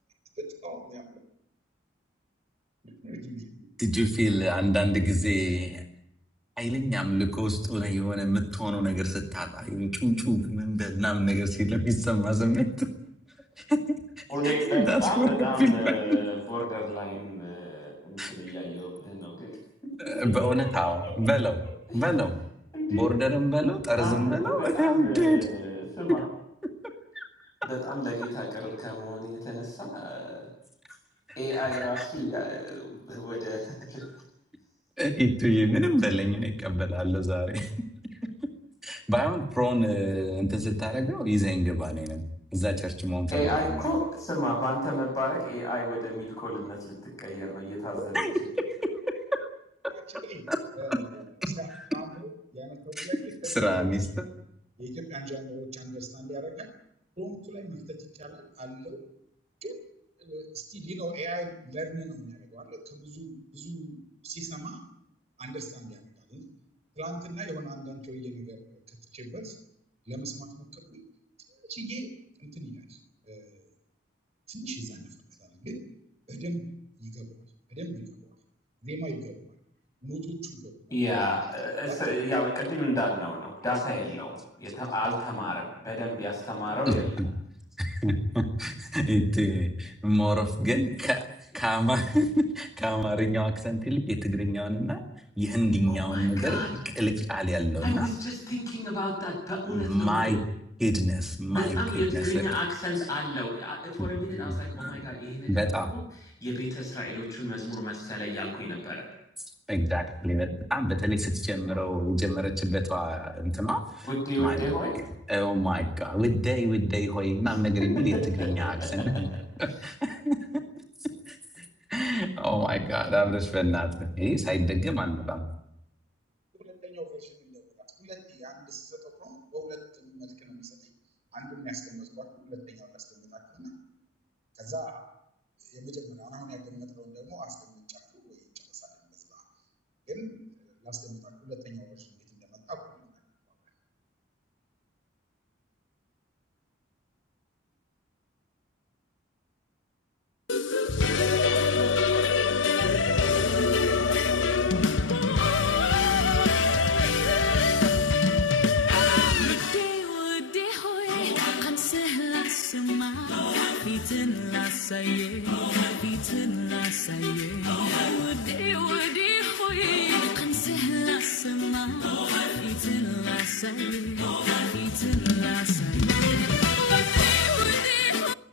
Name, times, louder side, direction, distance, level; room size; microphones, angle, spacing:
voice 1, 0.4-1.2 2.8-3.7 49.9-50.4 50.8-51.2 51.6-53.2 53.4-53.5 53.8-53.9 54.8-56.7 57.2-59.0 59.6-59.8 60.2-64.0 64.2-64.8 65.4-66.0 66.3-66.4 67.0-69.6 70.1-71.0 71.5-72.1 72.4-73.0 73.3-73.7 74.5-75.1 75.4-75.8 76.3-76.6 77.0-77.4 77.7-78.0 78.8-79.4 80.0-80.7 81.9-82.0 126.6-127.6 128.0-130.9 131.3-133.7 134.6-135.1 135.6-138.4 138.7-139.4 140.1-140.4 140.7-142.8, right 1 dB, 35° right, 4.3 m, -40 dB
voice 2, 3.8-5.8 6.6-12.9 13.7-13.8 14.2-16.2 18.2-18.3 20.0-21.6 21.9-22.3 22.9-25.4 26.8-27.2 31.7-32.0 35.0-37.7 38.8-42.2 42.5-43.8 48.0-48.3 48.7-48.8 50.5-51.0 51.8-51.9 53.0-53.1 53.4-54.2 86.9-87.3 87.8-91.2 91.5-95.0 95.4-96.6 97.0-98.1 99.7-100.4 100.8-102.4 104.0-105.0 105.5-105.9 109.7-114.1 114.4-114.7 115.3-119.3 119.6-120.4 121.0-125.5, equal, ahead, 2.2 m, -27 dB
voice 3, 14.3-19.6 20.2-21.1 21.9-22.0 22.7-23.1 23.9-26.2 27.6-30.5 31.4-34.0 43.3-48.3 80.9-87.1 95.9-96.7 97.8-100.4 101.5-106.0 106.4-109.1 111.6-112.0 114.0-115.0 117.5-117.6 118.1-119.1, equal, 15° left, 7.7 m, -32 dB
voice 4, 150.5-178.3, left 5 dB, 80° left, 0.9 m, -25 dB
22.5 x 17.5 x 9.1 m
head